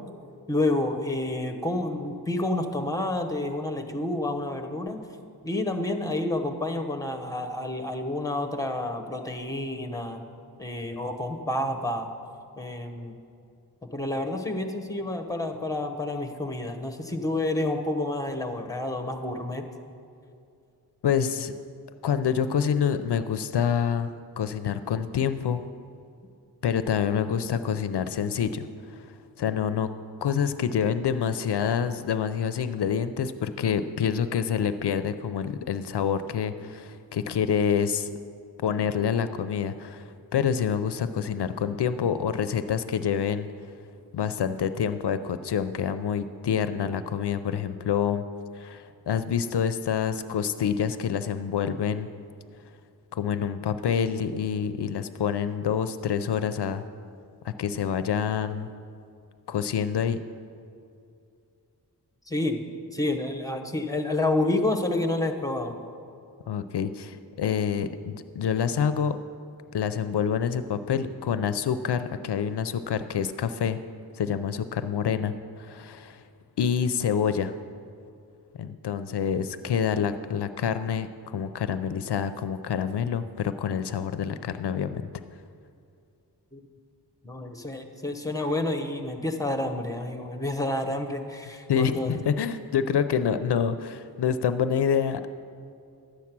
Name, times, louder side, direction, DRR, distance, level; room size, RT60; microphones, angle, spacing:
voice 1, 0.5-5.0 5.4-10.2 10.6-12.1 12.6-13.2 13.9-19.6 62.3-62.6 62.9-65.8 86.5-86.6 87.2-92.1, left 2 dB, 10° left, 4 dB, 0.9 m, -29 dB
voice 2, 21.0-21.5 22.0-24.1 24.4-25.6 26.6-29.0 29.4-29.9 30.2-38.1 38.6-43.5 44.1-48.2 48.5-52.1 53.1-56.8 57.4-58.7 59.5-60.2 66.5-69.2 69.7-73.8 74.1-76.2 76.6-77.5 78.6-85.1 91.7-95.3, left 7 dB, 75° left, 11 dB, 0.5 m, -27 dB
12.0 x 8.4 x 6.0 m, 2.5 s
wide cardioid pair, 100°, 41 cm